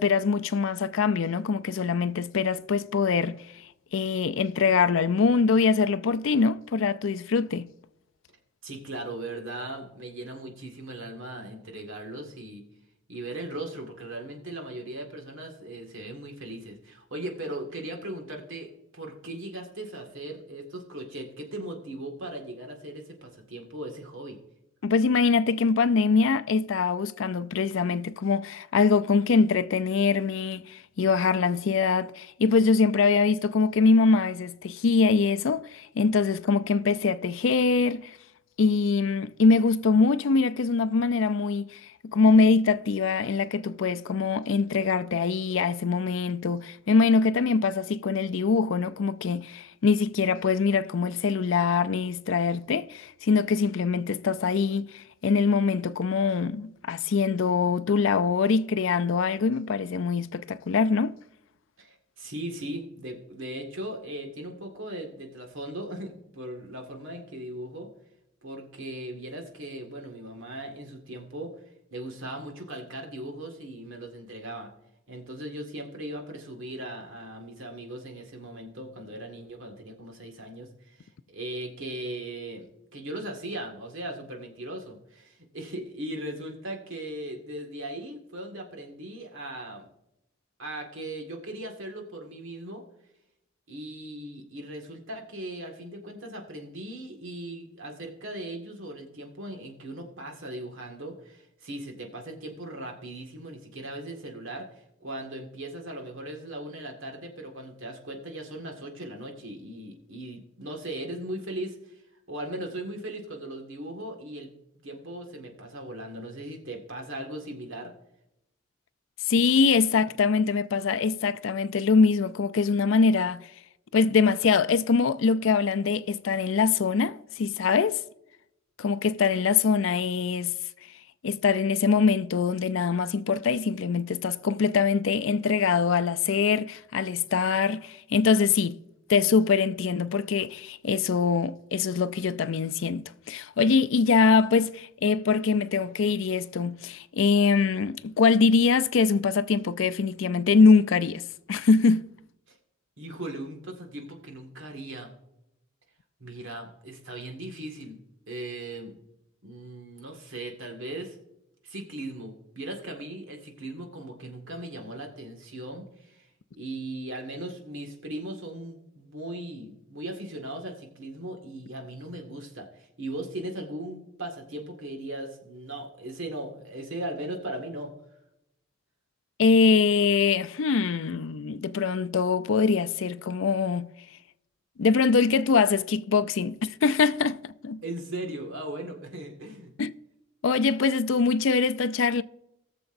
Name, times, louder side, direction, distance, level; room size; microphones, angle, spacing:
voice 1, 0.0-3.4 3.9-7.7 24.8-38.2 38.6-61.2 119.3-123.4 123.9-128.0 128.8-130.5 131.2-138.8 139.1-151.2 151.5-152.1 179.4-183.9 184.8-187.8 189.8-189.9 190.4-192.2, left 5 dB, 75° left, 0.4 m, -23 dB
voice 2, 8.6-12.6 13.1-18.7 18.9-24.4 61.8-67.9 68.4-71.5 71.9-74.7 75.1-89.9 90.6-92.8 93.7-104.7 105.0-111.8 112.3-114.5 114.8-117.9 152.5-152.6 153.0-155.1 156.2-158.0 158.3-159.0 159.4-161.2 161.6-166.3 166.6-177.9 187.8-189.7, right 1 dB, 75° right, 1.9 m, -38 dB
19.0 x 6.9 x 2.6 m
head